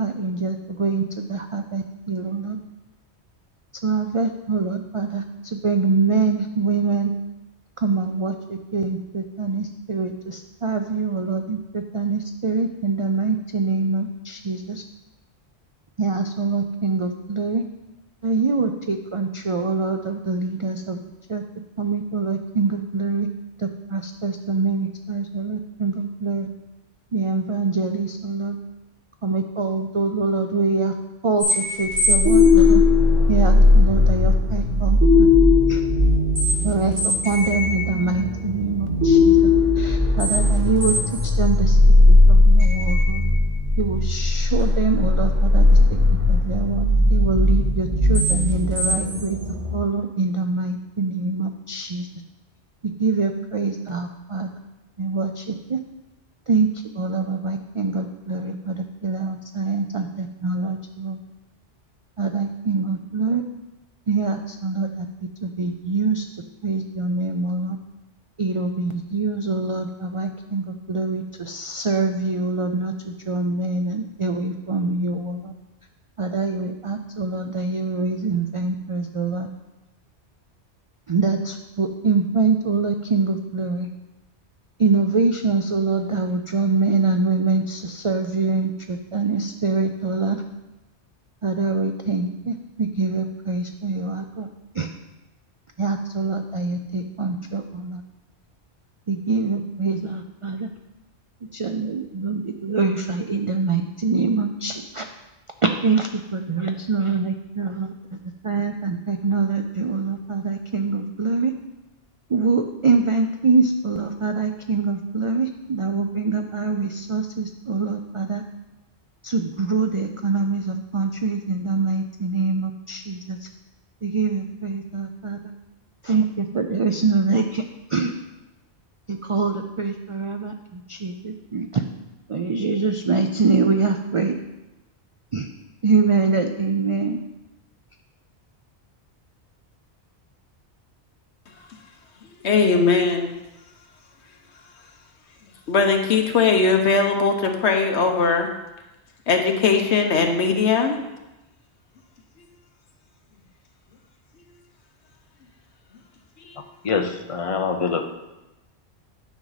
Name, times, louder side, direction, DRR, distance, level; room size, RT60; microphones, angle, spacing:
voice 1, 0.0-2.6 3.8-7.1 7.8-14.8 16.0-17.6 18.2-21.0 21.3-21.4 21.8-23.3 23.6-26.5 27.1-28.6 29.2-30.9 31.2-32.8 33.3-35.3 35.7-35.8 36.6-39.4 39.8-40.9 41.2-41.8 42.1-43.3 43.8-45.7 46.3-49.4 49.7-52.1 52.8-54.5 55.0-55.8 56.5-56.7 56.9-61.2 62.2-63.4 64.1-65.1 65.4-66.2 66.6-67.8 68.4-75.5 76.2-79.5 81.1-83.9 84.8-90.4 91.4-94.5 94.7-94.9 95.8-98.0 99.1-100.7 101.5-105.1 105.8-108.2 108.4-111.5 112.3-118.4 119.2-123.5 124.0-125.4 126.0-127.6 127.9-128.1 129.1-131.8 132.3-134.3 135.3-135.5 135.8-137.2, right 4 dB, 55° right, 5 dB, 0.3 m, -24 dB
sound 1, 31.4-49.7, left 2 dB, 90° right, 3.8 m, -17 dB
voice 2, 142.2-143.3 145.7-148.5 149.3-151.0 156.4-156.6, left 4 dB, 75° left, 4 dB, 1.2 m, -19 dB
voice 3, 156.8-158.0, left 5 dB, 35° left, 5 dB, 0.7 m, -24 dB
9.5 x 6.0 x 4.1 m, 1.0 s
omnidirectional pair, 1.2 m